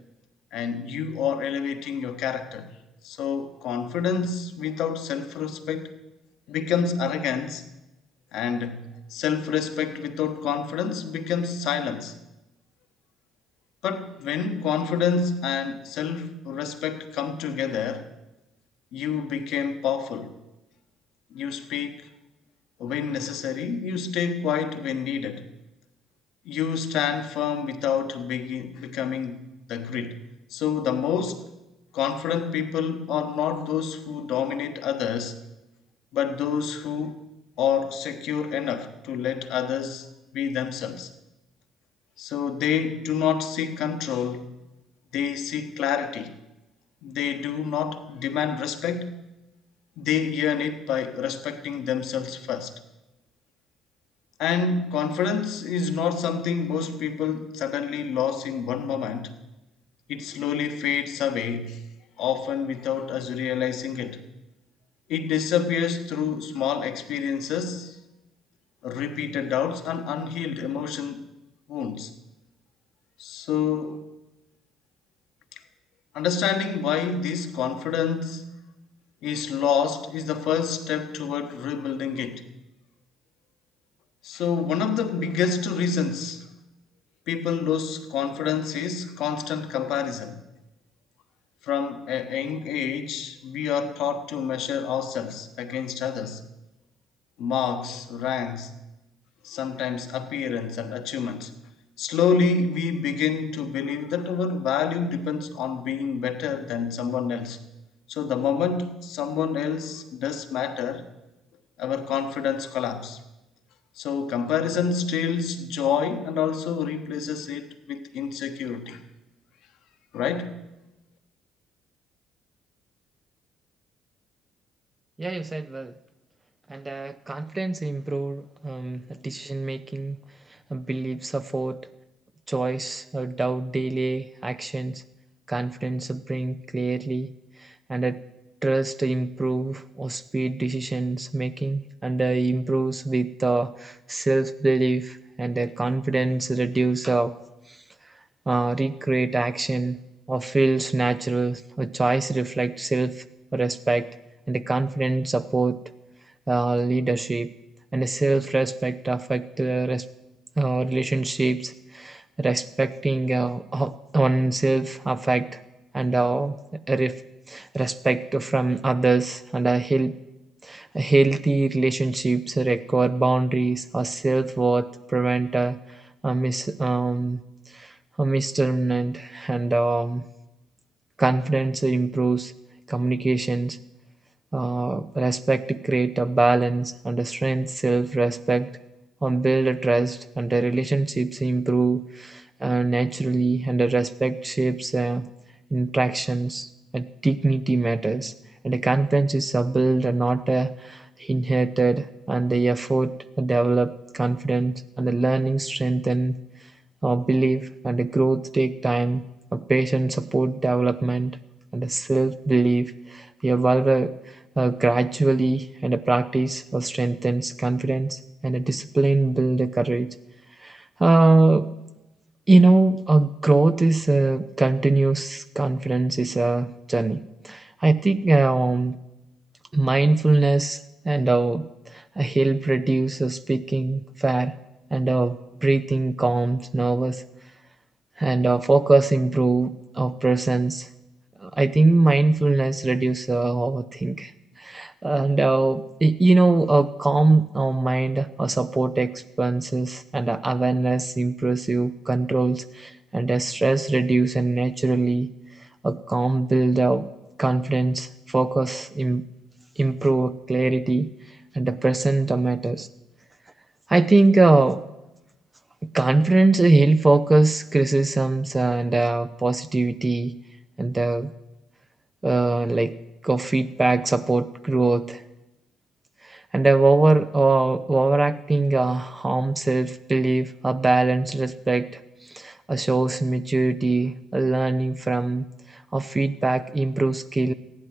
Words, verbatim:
and you are elevating your character. So, confidence without self respect becomes arrogance, and self respect without confidence becomes silence. But when confidence and self respect come together, you become powerful. You speak when necessary, you stay quiet when needed. You stand firm without begin, becoming the grid. So, the most confident people are not those who dominate others, but those who are secure enough to let others be themselves. So, they do not seek control, they seek clarity. They do not demand respect, they earn it by respecting themselves first. And confidence is not something most people suddenly lose in one moment. It slowly fades away, often without us realizing it. It disappears through small experiences, repeated doubts, and unhealed emotion wounds. So, understanding why this confidence is lost is the first step toward rebuilding it. So, one of the biggest reasons people lose confidence is constant comparison. From a young age, we are taught to measure ourselves against others, marks, ranks, sometimes appearance and achievements. Slowly, we begin to believe that our value depends on being better than someone else. So, the moment someone else does matter, our confidence collapses. So, comparison steals joy and also replaces it with insecurity, right? Yeah, you said well. And uh, confidence improved um, decision making, uh, belief support, choice, uh, doubt daily actions, confidence bring clearly, and uh, trust improve or speed decisions making, and uh, improves with uh, self belief, and uh, confidence reduce uh, uh, recreate action or feels natural. A choice reflects self respect, and a confident support uh, leadership, and a self respect affect uh, res- uh, relationships. Respecting uh, oneself affect and uh, ref- respect from others, and a help healthy relationships require boundaries or self-worth, prevent uh, a mis- um, a misjudgment, and um, confidence improves communications. Uh, respect create a balance, and a strength self-respect um, build a trust, and the relationships improve uh, naturally, and the respect shapes uh, interactions. Uh, dignity matters, and the confidence is a built and not uh, inherited, and the effort develop confidence, and the learning strengthen uh, belief, and the growth take time. A patient support development, and a self-belief evolve uh, gradually, and a practice uh, strengthens confidence, and a discipline build a courage. Uh, you know, a growth is a continuous, confidence is a journey. I think um, mindfulness and uh, help reduce uh, speaking fair, and uh, breathing calms nervous, and uh, focus improve our presence. I think mindfulness reduce uh, overthink, and uh, y- you know a calm uh, mind uh, support expenses, and uh, awareness impressive controls, and uh, stress reduce, and naturally a calm build up confidence, focus Im- improve clarity, and the present matters. I think uh, confidence he'll focus criticisms and uh, positivity, and uh, uh, like uh, feedback support growth, and uh, over uh, overacting uh, harm self belief. A balanced respect uh, shows maturity. A learning from a feedback improves skill,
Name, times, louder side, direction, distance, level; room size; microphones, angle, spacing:
voice 1, 0.5-2.7 3.0-5.9 6.5-7.6 8.3-12.1 13.8-18.1 18.9-20.3 21.3-22.1 22.8-25.5 26.4-29.4 29.7-30.2 30.5-31.5 31.9-35.3 36.1-37.2 37.6-40.1 40.3-41.1 42.2-44.5 45.1-46.3 47.0-49.2 50.0-52.7 54.4-59.3 60.1-61.8 62.2-64.2 65.1-68.0 68.8-71.2 71.7-72.1 73.2-74.0 76.1-78.5 79.2-82.4 84.2-86.5 87.3-90.4 91.6-96.4 97.4-98.7 99.4-101.5 102.0-107.6 108.1-111.0 111.8-113.2 114.0-119.0 120.1-120.6, left 7 dB, 70° left, 1.2 m, -27 dB
voice 2, 125.2-125.9 126.7-130.2 130.7-131.8 132.5-135.0 135.5-137.3 137.6-138.2 138.6-147.3 147.7-147.8 148.5-150.0 150.3-153.2 153.5-154.1 154.5-155.8 156.5-157.5 157.9-160.1 160.6-165.6 165.9-166.6 166.9-167.2 167.5-170.2 170.6-175.8 176.2-177.4 177.7-180.2 181.2-182.5 182.9-183.8 184.5-188.7 189.2-195.2 195.7-198.3 198.6-206.4 207.0-209.2 209.5-211.4 211.7-214.1 214.6-220.1 220.6-221.7 222.5-229.0 229.7-234.5 234.9-237.2 238.2-240.9 241.4-244.3 244.6-255.3 255.8-257.1 257.4-259.2 259.8-261.1 261.5-262.9 263.9-264.8 265.9-270.4 270.8-271.3 272.2-272.9 273.2-275.2 276.2-287.5, right 3 dB, 25° right, 0.6 m, -22 dB
15.0 x 10.5 x 6.2 m
hypercardioid pair, 50°, 0 cm